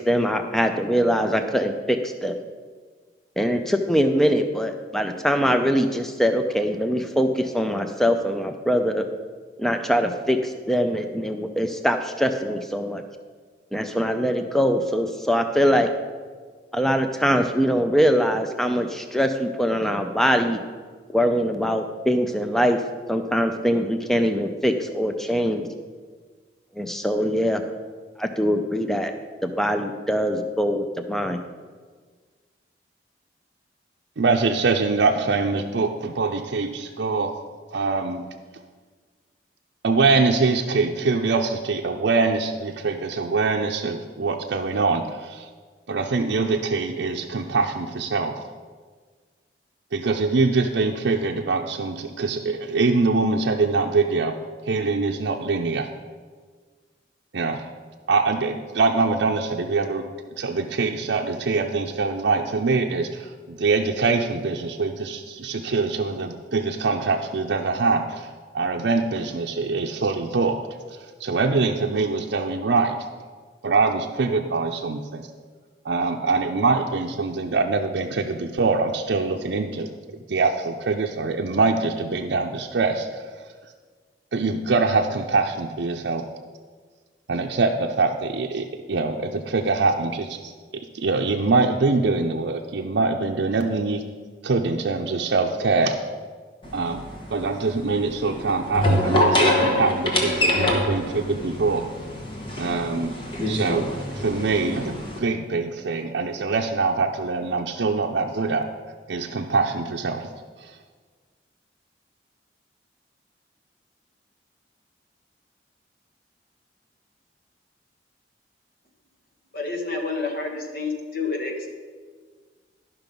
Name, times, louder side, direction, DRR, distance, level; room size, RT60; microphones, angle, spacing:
voice 1, 0.0-2.4 3.4-9.0 9.6-13.0 13.7-15.9 16.7-20.6 21.1-22.8 23.1-25.6 26.8-27.6 28.2-29.1 29.4-31.4, equal, ahead, 6 dB, 0.5 m, -22 dB
voice 2, 34.2-37.3 37.7-38.2 39.8-45.5 45.9-48.3 49.9-54.3 54.7-55.9 57.3-57.7 58.1-60.0 60.4-68.3 68.5-70.6 71.2-73.0 73.6-75.3 75.8-79.9 80.3-83.2 84.3-86.2 87.3-94.0 94.4-95.9 96.7-97.0 97.3-101.8 102.6-103.1 103.5-103.8 104.1-108.7 109.1-110.3 110.6-110.7, right 3 dB, 75° right, 1 dB, 0.5 m, -23 dB
sound 1, 96.6-105.2, left 1 dB, 30° left, 1.2 m, -25 dB
voice 3, 119.5-121.7, left 3 dB, 50° left, 2 dB, 1.4 m, -29 dB
11.5 x 5.9 x 5.3 m, 1.5 s
head